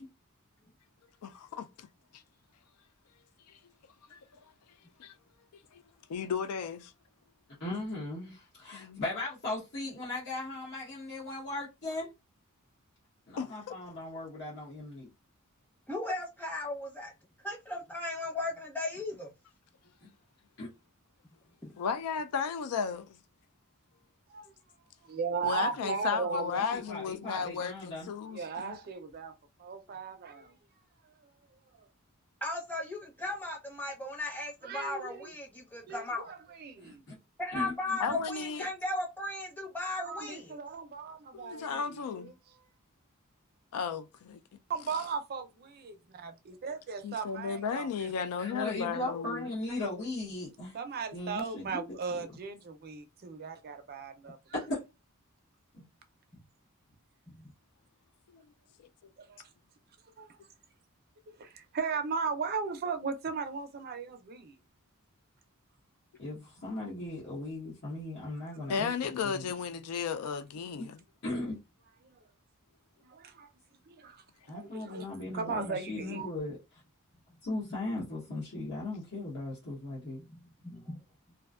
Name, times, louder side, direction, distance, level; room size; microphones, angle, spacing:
voice 1, 1.2-1.9 3.5-3.6 4.1-4.2 5.0-5.1 5.7-5.8 6.1-6.9 8.7-9.0 13.4-13.8 21.8-23.2 25.4-28.8 38.0-38.7 41.3-42.3 43.7-44.4 47.0-49.5 58.3-58.4 58.8-58.9 68.7-71.0, left 6 dB, 85° left, 0.4 m, -34 dB
voice 2, 7.6-12.1 13.3-15.1 20.6-20.7 26.6-28.1 36.8-37.2 37.5-37.7 38.1-38.2 48.4-50.8 51.1-51.8 54.5-54.8 55.7-55.8 66.2-69.4 70.8-70.9 71.2-71.6 74.5-76.6 77.4-80.2, left 2 dB, 55° left, 1.0 m, -38 dB
voice 3, 15.9-17.1 17.4-19.3 32.4-36.3 37.4-40.6 57.4-57.5 80.6-81.0, left 2 dB, 10° left, 0.8 m, -36 dB
voice 4, 25.0-26.6 28.3-29.3 29.6-30.6 34.6-35.3 35.9-37.0 40.0-42.3 44.7-48.1 50.7-54.5 60.2-60.3 61.4-64.5 72.0-72.1 73.0-73.5 73.9-74.2 74.5-75.1 75.3-76.3, right 5 dB, 45° right, 0.4 m, -37 dB
2.5 x 2.2 x 2.3 m
head